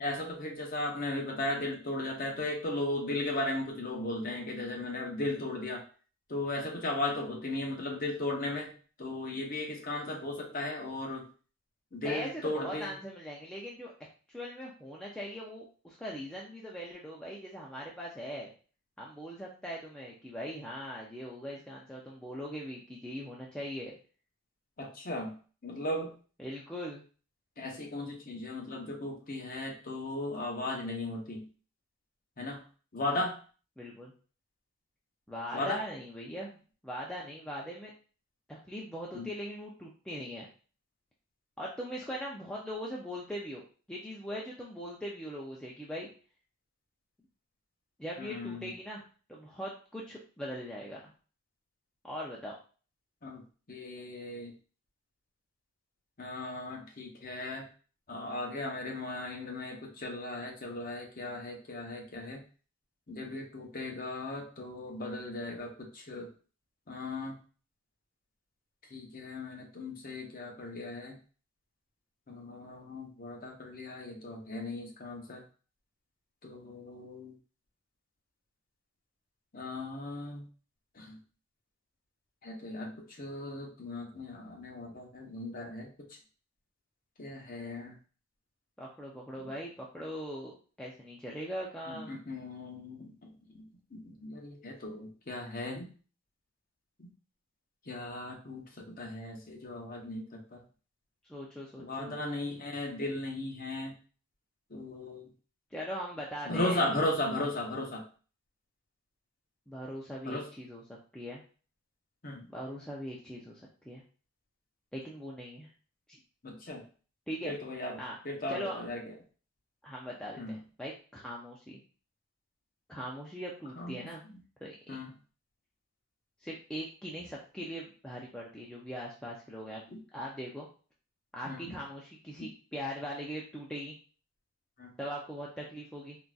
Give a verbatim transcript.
ऐसा तो फिर जैसा आपने अभी बताया दिल तोड़ जाता है, तो एक तो लोग दिल के बारे में कुछ लोग बोलते हैं कि जैसे मैंने दिल तोड़ दिया, तो ऐसा कुछ आवाज़ तो होती नहीं है मतलब दिल तोड़ने में। तो ये भी एक इसका आंसर हो सकता है। और दिल ऐसे तो तोड़ बहुत दी। आंसर मिल जाएंगे, लेकिन जो एक्चुअल में होना चाहिए वो उसका रीजन भी तो वैलिड हो भाई। जैसे हमारे पास है, हम बोल सकता है तुम्हें कि भाई हाँ ये होगा इसका आंसर, तुम बोलोगे भी कि यही होना चाहिए। अच्छा, मतलब बिल्कुल। ऐसी कौन सी चीज है मतलब जो टूटती है तो आवाज नहीं होती, है ना? वादा। बिल्कुल। वादा वादा। नहीं भैया, वादा नहीं, वादे में तकलीफ बहुत होती है लेकिन वो टूटती नहीं है। और तुम इसको है ना बहुत लोगों से बोलते भी हो, ये चीज वो है जो तुम बोलते भी हो लोगों से कि भाई जब ये हम्म। टूटेगी ना तो बहुत कुछ बदल जाएगा। और बताओ। ओके। हाँ, ठीक है। आ आ गया मेरे माइंड में, कुछ चल रहा है चल रहा है, क्या है क्या है क्या है? जब ये टूटेगा तो बदल जाएगा कुछ। हाँ, ठीक है, मैंने तुमसे क्या कर लिया है? आ, वादा कर लिया है, ये तो है नहीं इसका आंसर। तो आ, है तो यार कुछ दिमाग में आने वाला है, घूम रहा है कुछ। क्या है? पकड़ो पकड़ो भाई पकड़ो, ऐसे नहीं चलेगा काम। यार ये है तो क्या है? क्या टूट सकता है ऐसे जो आवाज नहीं करता? सोचो सोचो। वादा नहीं है, दिल नहीं है, तो चलो हम बता भरोसा दें। भरोसा भरोसा भरोसा। भरोसा भी एक भरोसा। चीज हो सकती है। हम्म। भरोसा भी एक चीज हो सकती है, लेकिन वो नहीं है। अच्छा। ठीक है। फिर तो भाई आप हाँ फिर तो आप चलो बताओ हम यार क्या है? हम बता देते हैं हम्म। भाई, खामोशी। खामोशी जब टूटती है खामोश। ना तो ए- हम्म। सिर्फ एक की नहीं सबके लिए भारी पड़ती है, जो भी आसपास के लोग हैं। आप, आप देखो, आपकी हम्म। खामोशी किसी प्यार वाले के लिए टूटेगी हम्म। तब आपको बहुत तकलीफ होगी।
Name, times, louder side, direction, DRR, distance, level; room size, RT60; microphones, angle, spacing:
voice 1, 0.0-5.8 6.3-8.7 9.0-11.2 11.9-12.9 24.8-25.3 25.6-26.1 27.6-31.4 32.4-32.6 32.9-33.4 35.5-35.8 39.1-39.3 48.2-48.7 53.2-53.4 53.7-54.5 56.2-57.6 58.1-62.4 63.1-66.3 66.9-67.4 68.9-71.1 72.3-75.4 76.4-77.3 79.5-80.4 81.0-81.2 82.4-82.9 83.2-85.9 87.2-87.9 89.4-89.5 91.9-93.7 93.9-95.9 97.0-97.1 97.9-100.6 101.8-103.9 104.7-105.3 106.5-108.0 110.2-110.5 112.2-112.4 116.4-116.8 117.4-118.0 118.2-119.0 120.4-120.6 123.8-124.4 124.9-125.1 129.9-130.0 131.5-131.7 134.8-134.9, left 2 dB, 40° left, 0 dB, 0.7 m, -36 dB
voice 2, 12.0-13.9 14.3-18.5 19.0-23.9 26.4-27.0 33.8-34.1 35.3-37.9 38.5-40.5 41.6-43.6 43.9-46.1 48.0-51.0 52.0-52.5 88.8-92.2 101.3-102.4 105.7-106.9 109.7-110.8 111.1-111.4 112.5-113.6 113.9-114.0 114.9-115.7 117.3-117.5 118.0-118.2 118.5-118.8 119.8-121.8 122.9-124.2 124.6-125.0 126.4-129.8 130.1-130.7 131.3-133.9 135.0-136.2, equal, 5° left, -4 dB, 0.3 m, -41 dB
3.8 x 2.4 x 2.3 m, 0.38 s
head